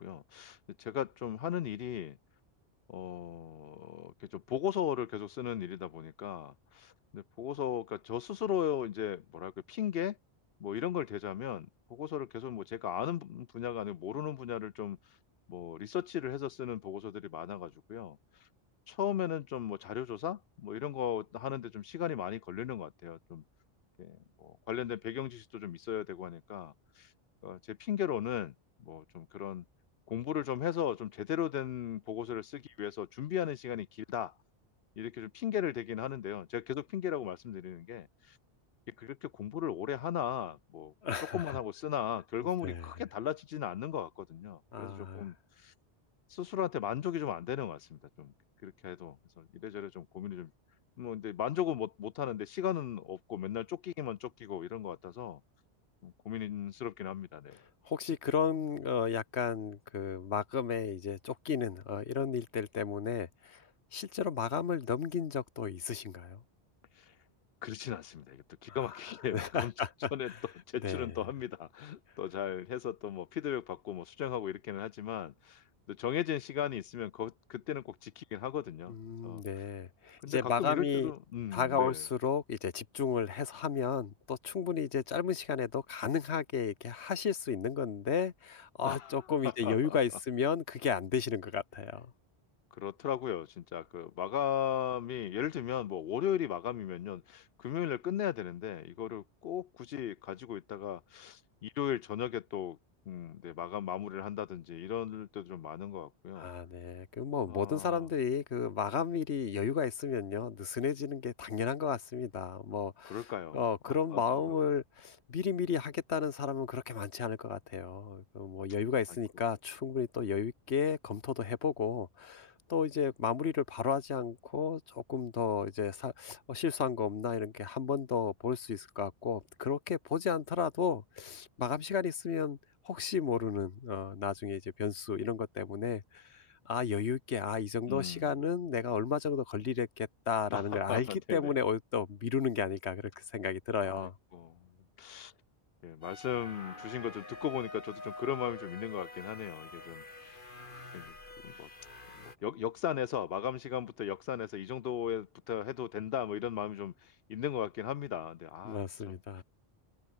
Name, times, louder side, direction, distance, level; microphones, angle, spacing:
voice 1, 0.0-2.2 2.9-10.2 10.6-15.0 15.5-18.2 18.9-23.4 24.0-27.1 27.4-28.5 28.8-29.6 30.1-34.3 35.0-38.4 38.9-40.9 41.2-45.7 46.3-48.3 48.6-50.5 51.0-55.4 56.0-57.6 67.0-67.1 67.6-69.7 70.1-70.3 70.7-79.0 79.2-79.4 80.2-82.0 88.8-89.2 89.6-90.0 92.8-102.8 103.1-106.5 107.5-108.1 113.1-114.2 137.9-138.3 140.5-141.5 143.9-144.6 145.0-145.3 145.8-150.4 150.9-151.1 151.4-151.7 152.2-159.4, left 10 dB, 65° left, 0.8 m, -37 dB
voice 2, 41.0-41.6 42.6-42.8 44.7-45.3 57.9-63.6 63.9-66.4 68.7-68.8 69.3-70.1 70.8-71.1 78.9-81.1 81.5-92.1 106.4-113.2 113.5-132.6 132.8-136.2 136.7-144.1 158.6-159.4, left 7 dB, 80° left, 1.4 m, -33 dB
sound 1, 146.0-152.4, left 2 dB, 50° left, 3.3 m, -47 dB
omnidirectional pair, 1.1 m